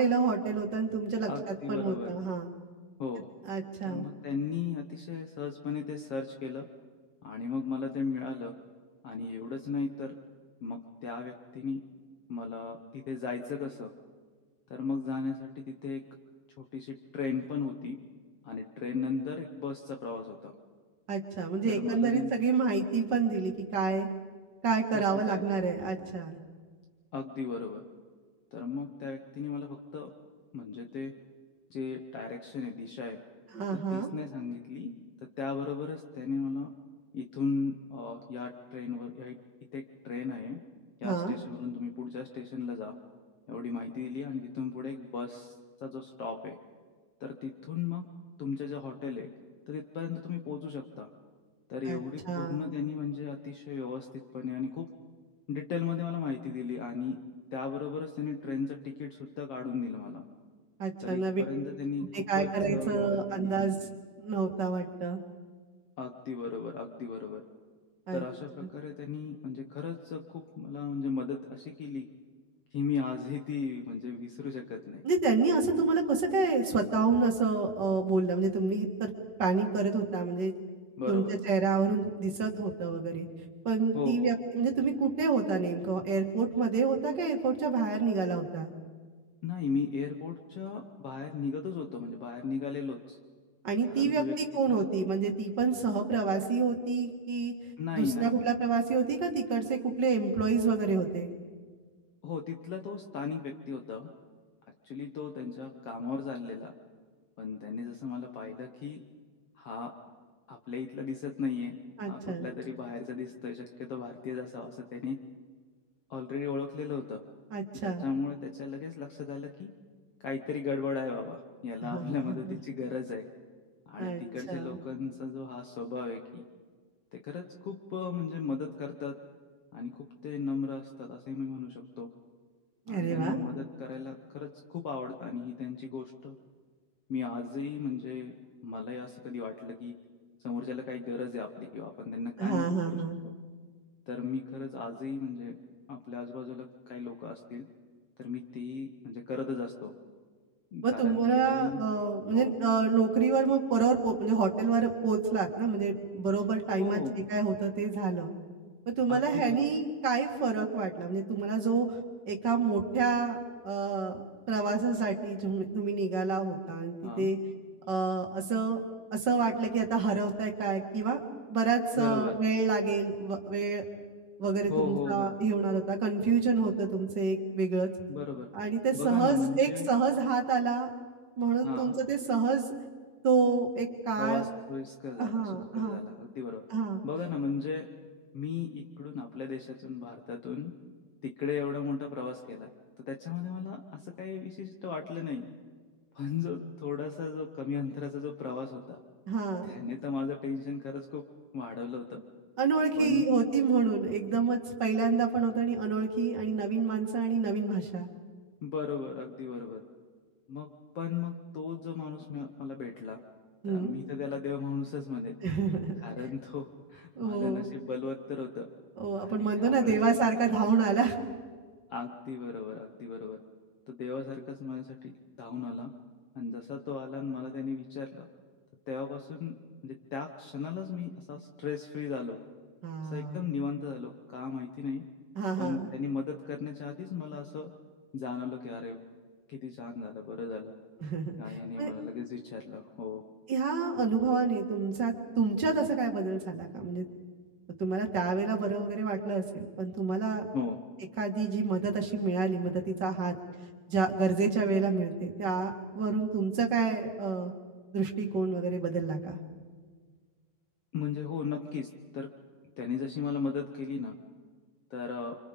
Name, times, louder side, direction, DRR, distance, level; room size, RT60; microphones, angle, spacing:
voice 1, 0.0-2.5 3.5-4.0 21.1-24.1 24.6-26.4 33.5-34.1 41.0-41.4 51.9-52.0 52.3-52.6 60.8-61.4 62.1-63.8 64.2-65.2 68.1-68.2 75.0-79.1 79.4-80.5 81.1-83.3 83.6-88.7 93.6-97.5 97.9-101.3 112.0-112.5 117.5-118.1 121.8-122.6 124.0-124.2 124.5-124.8 132.9-133.4 142.4-143.2 150.8-157.0 157.3-158.3 158.9-161.9 162.3-163.4 163.6-164.2 164.5-167.4 167.9-168.8 169.1-171.2 171.5-173.8 174.4-177.9 178.5-180.9 181.4-182.6 183.2-184.5 185.2-186.0 186.7-187.0 199.3-199.7 202.6-208.1 213.6-213.9 215.4-215.9 217.2-217.7 219.0-221.2 232.8-233.5 235.4-235.9 241.0-241.4 241.8-241.9 243.5-247.0 247.8-250.5 251.2-253.3 253.9-257.5 257.9-259.4, right 4 dB, 35° right, 3 dB, 2.3 m, -28 dB
voice 2, 1.3-2.2 3.0-3.2 3.8-6.7 7.2-8.5 9.0-10.1 10.6-11.8 12.3-13.9 14.7-15.5 15.8-16.0 16.6-18.0 18.4-20.5 21.7-22.3 24.9-25.6 27.1-27.9 28.5-30.1 30.5-31.1 31.7-33.2 33.7-34.9 35.4-36.7 37.1-39.4 39.7-40.6 41.0-43.0 43.5-45.5 45.8-46.6 47.2-48.0 48.4-49.3 49.7-51.1 51.7-54.1 54.3-54.9 55.5-57.2 57.5-60.2 61.0-62.1 62.3-63.5 66.0-67.4 68.1-72.1 72.7-75.0 81.0-81.4 83.9-84.3 89.4-93.2 93.9-94.4 94.8-94.9 97.8-98.5 102.2-104.1 104.8-106.7 107.4-109.0 109.6-109.9 110.5-111.8 112.1-115.2 116.1-117.2 117.8-119.7 120.2-123.3 123.9-126.4 127.1-129.1 129.7-129.9 130.2-132.1 132.9-136.4 137.1-138.3 138.6-139.9 140.4-143.0 144.1-145.6 145.9-147.7 148.2-149.9 150.7-151.8 152.3-152.6 156.8-157.2 159.1-159.8 167.0-167.3 172.0-172.3 174.7-175.3 178.1-178.5 178.9-179.9 181.6-182.0 184.2-185.4 185.7-186.6 187.0-187.9 188.3-190.7 191.2-192.7 193.1-195.5 196.2-199.0 199.6-201.2 201.5-202.2 203.0-203.2 208.6-209.8 210.5-210.7 211.0-213.2 213.6-215.3 216.0-218.7 219.2-220.0 220.2-220.5 221.9-223.4 223.9-225.9 226.4-228.3 228.9-229.5 229.8-232.4 233.0-235.0 235.6-237.7 238.1-239.0 239.5-240.7 241.4-243.2 250.5-250.8 260.9-261.9 262.1-262.3 262.8-264.2 264.9-265.4, left 5 dB, 60° left, 4 dB, 1.9 m, -36 dB
30.0 x 26.0 x 5.3 m, 1.5 s
omnidirectional pair, 3.7 m